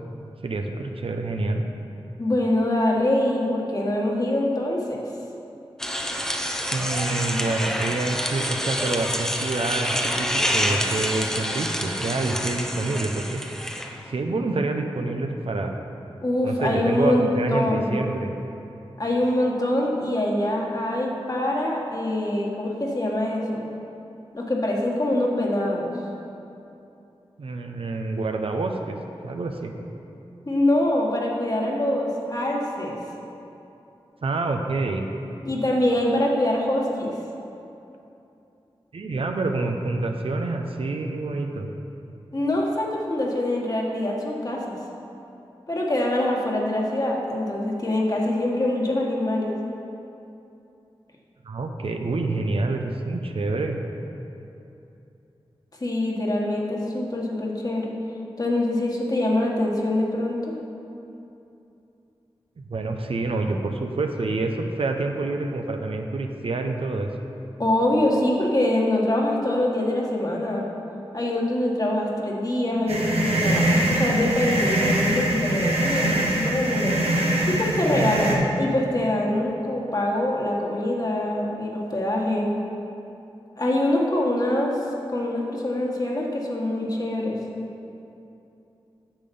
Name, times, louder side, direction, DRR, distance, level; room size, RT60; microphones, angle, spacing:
voice 1, 0.4-1.6 6.7-13.4 14.0-15.7 16.4-18.3 27.4-29.0 29.2-29.7 34.2-35.1 38.9-41.7 51.4-53.8 62.6-67.1 77.9-78.5, right 2 dB, 65° right, 4 dB, 0.7 m, -27 dB
voice 2, 2.2-5.0 16.2-18.0 19.0-23.6 24.3-25.9 30.4-33.0 35.4-37.1 42.3-44.8 45.7-49.5 55.8-57.9 58.4-60.5 67.6-70.6 71.1-76.9 77.5-82.5 83.6-84.7 85.1-87.4, left 1 dB, 40° left, -2 dB, 1.7 m, -24 dB
sound 1, 5.8-14.1, equal, 5° left, 0.7 m, -27 dB
sound 2, 72.9-78.4, right 1 dB, 85° right, 1.2 m, -23 dB
8.7 x 6.9 x 5.5 m, 2.8 s
cardioid pair, 55°, 10 cm